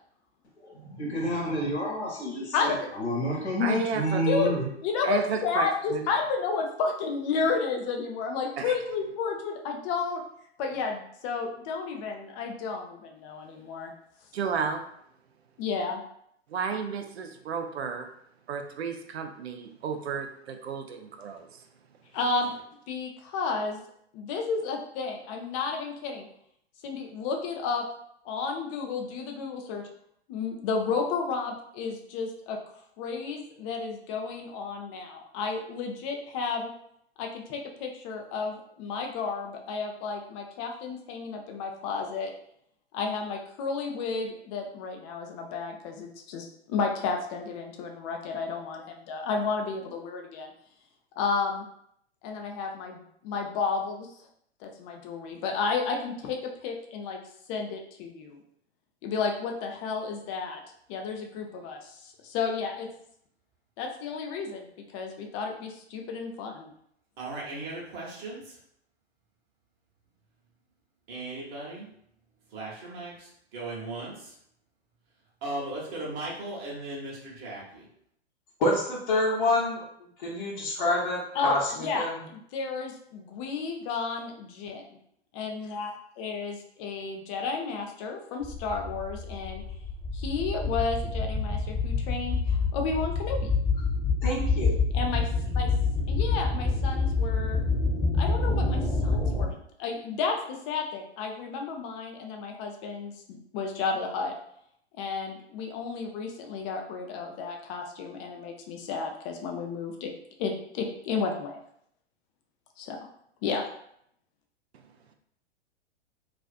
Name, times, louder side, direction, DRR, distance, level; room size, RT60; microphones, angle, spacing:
voice 1, 0.6-4.7, equal, 80° left, -3 dB, 1.0 m, -29 dB
voice 2, 2.5-2.9 4.3-4.5 4.8-10.2 10.6-13.9 15.6-16.0 22.1-22.5 22.9-23.8 24.1-26.3 26.8-27.8 28.3-29.8 30.3-32.6 33.0-36.7 37.2-42.3 42.9-50.5 51.2-51.7 52.2-54.1 54.6-57.2 57.5-58.4 59.0-60.6 60.9-62.9 63.8-64.7 64.9-66.7 81.3-84.8 85.3-89.6 90.1-93.5 94.9-95.3 95.5-95.7 96.1-97.6 98.2-104.3 104.9-110.1 110.4-111.6 112.8-113.0 113.4-113.7, left 4 dB, 30° left, 2 dB, 0.4 m, -32 dB
voice 3, 3.6-4.2 5.0-6.1 7.4-7.5 8.6-8.8 14.3-14.8 16.5-18.1 18.5-21.6, right 6 dB, 75° right, 5 dB, 0.5 m, -32 dB
voice 4, 67.2-68.6 71.1-71.9 72.5-74.3 75.4-77.9, right 2 dB, 30° right, -5 dB, 0.9 m, -37 dB
voice 5, 78.6-79.8 80.2-82.2 94.2-94.8, left 2 dB, 45° left, -8 dB, 0.9 m, -27 dB
sound 1, 88.4-99.5, left 3 dB, 10° left, 0.9 m, -27 dB
2.5 x 2.4 x 2.3 m, 0.69 s
figure-of-eight pair, 100°, 32 cm